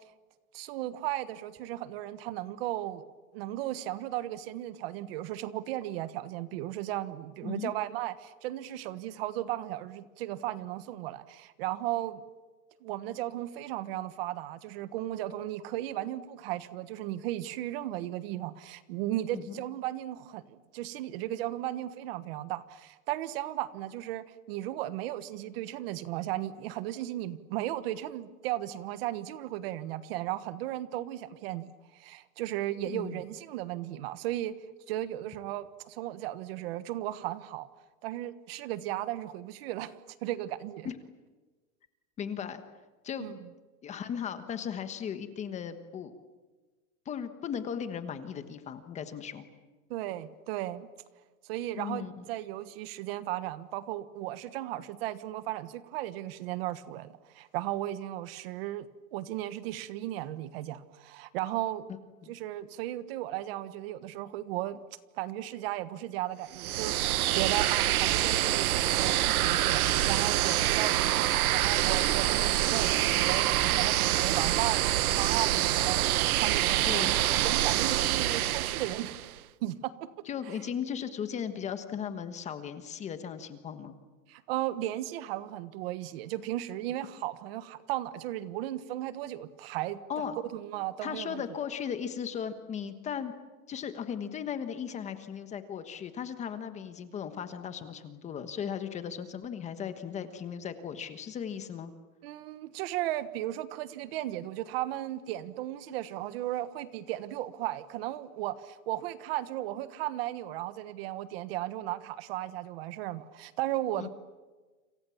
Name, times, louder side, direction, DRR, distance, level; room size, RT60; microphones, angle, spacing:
voice 1, 0.5-3.0 3.3-12.2 12.8-34.5 34.9-37.7 38.0-39.9 40.2-40.9 43.2-43.4 49.9-50.9 51.5-58.9 59.1-61.9 62.3-64.8 65.2-68.7 69.0-79.2 79.6-80.1 80.5-80.6 84.3-90.0 90.5-91.4 102.2-114.1, right 14 dB, 45° right, 14 dB, 1.4 m, -35 dB
voice 2, 32.9-33.2 40.8-40.9 42.2-42.6 43.0-43.3 43.8-46.1 47.0-49.4 51.8-52.2 62.2-62.3 76.9-77.1 80.2-84.0 90.1-90.4 91.0-93.3 93.7-101.9 114.0-114.1, left 8 dB, 15° left, 9 dB, 1.3 m, -37 dB
sound 1, 66.5-79.3, right 13 dB, 85° right, 1.3 m, -26 dB
30.0 x 27.5 x 7.2 m, 1.3 s
supercardioid pair, 170°, 42 cm